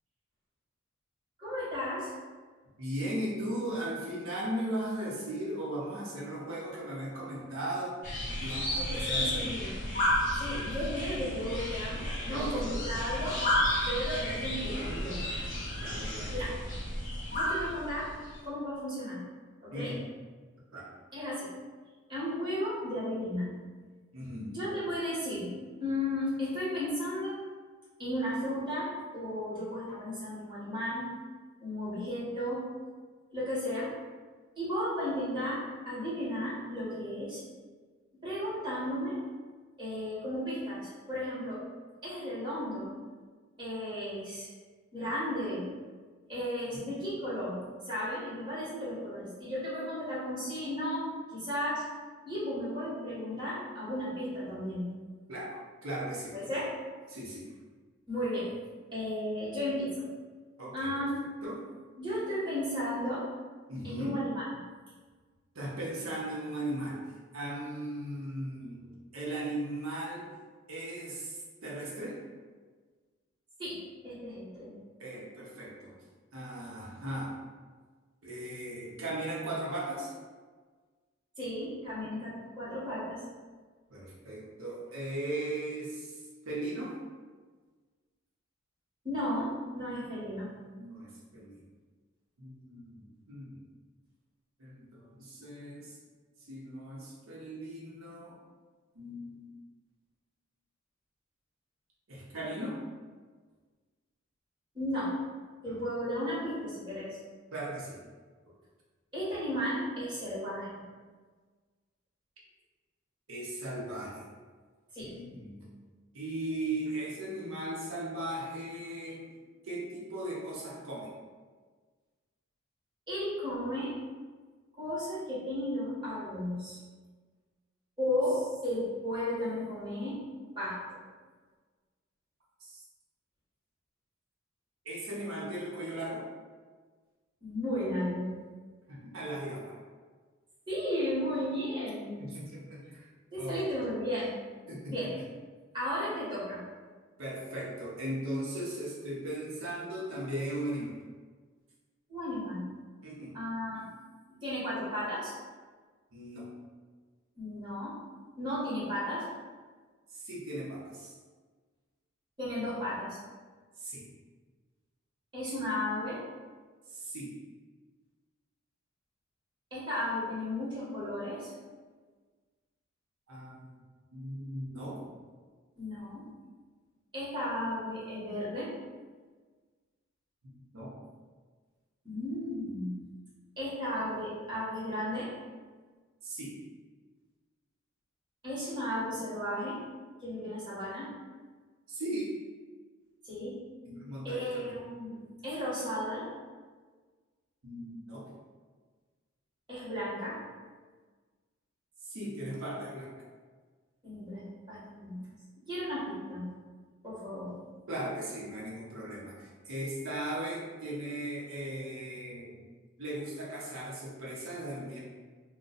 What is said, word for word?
Bien, ¿y tú al final me vas a decir o vamos a hacer los juegos que me habías comentado y vamos a empezar a hacerlo? Sí, sí, yo dije que yo ya no comí algo, pero tengo una idea. Mira, yo te voy a contar cómo va a funcionar, ¿ok? Ujú, claro. Es así, es un juego de adivinar. Ujú, Yo te voy a decir, mm, estoy pensando en una fruta o yo puedo estar pensando en un animal, un objeto, lo que sea, y vos vas a intentar adivinar lo que es preguntándome eh, como pistas. Por ejemplo, ¿es redondo? ¿Es grande? ¿Es de qué color? ¿Sabe? Y me va a decir todos los colores. Y yo te voy a contestar con sí, no, quizás. Y vos me puedes preguntar alguna pista también. claro, claro que sí. ¿Puede ser? Sí, sí. Muy bien. Eh, yo empiezo. Ok, Am, perfecto. yo estoy pensando en un Ujú. animal. Estás pensando en un animal. Am, ¿el animal es terrestre? Sí, es terrestre. Eh, perfecto. Ajá. Eh, ¿camina en cuatro patas? Sí, camina en cuatro patas. Perfecto. ¿Es felino? No, no es felino. No es felino. Ujú. Entonces, si no es felino, mm, ¿es canino? No. Te No. puedo dar una pista si querés. Claro que sí. Ok. Este animal es salvaje. Es salvaje. Sí. Ujú. Y ese animal salvaje, ¿qué tipo de cosas come? Él come cosas que tienen los árboles. O él puede también comer pasto. ¿Ese animal tiene el cuello largo? Muy largo. A la jirafa. Sí, muy bien. Te Ok, saliste muy bien. Bien. Ahora te toca. perfecto. Entonces estoy pensando también en un animal. Un animal. Ujú. Ah, ¿tiene cuatro patas? No, No. No tiene patas. sí tiene patas. Tiene dos patas. Sí, Es una ave. sí, Esta ave tiene muchos colores. ah, no, No. Esta ave es verde. no, Mm. Esta ave, ave es grande. sí, Es una ave salvaje que vive en la sabana. sí, Sí. en las montañas Eh, también. es rosada. No, Es blanca. sí, tienes partes blancas. Tiene bla- patas blancas. Quiero una pista, por favor. Claro que sí, no hay ningún problema. Esta ave tiene, eh, le gusta cazar a sus presas desde el pie.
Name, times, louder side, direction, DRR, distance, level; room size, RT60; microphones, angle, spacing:
voice 1, 1.4-2.1 8.9-9.9 10.4-13.4 13.9-15.3 16.3-16.5 17.3-18.1 18.4-19.2 19.6-19.9 21.1-21.5 22.1-23.6 24.5-25.5 25.8-27.4 28.0-31.1 31.6-32.7 33.3-33.9 34.6-37.4 38.2-39.2 39.8-41.6 42.0-42.9 43.6-44.5 44.9-45.7 46.3-51.8 52.2-54.9 56.3-56.7 58.1-58.5 58.9-60.1 60.7-61.2 62.0-63.3 63.8-64.4 73.6-73.8 74.0-74.7 81.4-83.2 89.0-90.5 104.7-105.2 105.6-107.2 109.1-110.8 114.9-115.1 123.1-123.9 124.8-126.8 128.0-130.2 130.5-131.0 137.4-138.3 140.7-142.2 143.3-144.3 144.9-145.2 145.7-146.6 152.1-152.7 153.3-153.8 154.4-155.3 157.4-158.0 158.4-159.3 162.4-163.2 165.3-166.2 169.7-171.5 175.8-176.2 177.1-178.7 182.0-182.9 183.6-185.3 188.4-189.8 190.2-191.1 193.2-193.6 194.2-196.3 199.7-200.4 204.0-205.3 205.7-206.5 207.0-207.5, left 1 dB, 25° right, -10 dB, 1.3 m, -34 dB
voice 2, 2.8-8.0 8.4-9.5 10.5-10.7 12.3-12.6 13.8-14.0 15.8-16.5 19.7-20.0 20.7-20.9 24.1-24.6 46.7-46.8 55.3-56.3 57.1-57.4 60.6-60.9 61.4-61.6 63.7-64.2 65.5-67.0 67.3-70.3 70.7-72.2 75.0-75.9 76.3-77.3 78.2-80.1 83.9-86.2 86.5-87.0 90.8-91.5 92.4-93.6 94.6-96.0 96.5-98.4 98.9-99.5 102.1-102.8 105.6-105.8 107.5-108.0 113.3-114.3 115.0-115.7 116.1-119.3 119.6-121.1 132.6-132.8 134.8-136.2 138.9-139.8 142.2-143.1 143.4-143.6 144.7-144.9 147.2-151.0 153.0-153.3 156.1-156.6 160.1-161.2 163.8-164.1 166.9-167.3 173.3-173.7 174.1-175.1 180.4-180.9 186.2-186.6 191.9-192.3 193.8-194.7 197.6-198.3 202.1-203.1 207.9-212.6 213.0-215.0, right 1 dB, 85° right, -5 dB, 0.8 m, -37 dB
sound 1, 8.0-18.4, left 1 dB, 40° left, 0.9 m, -32 dB
2.5 x 2.2 x 3.9 m, 1.4 s
head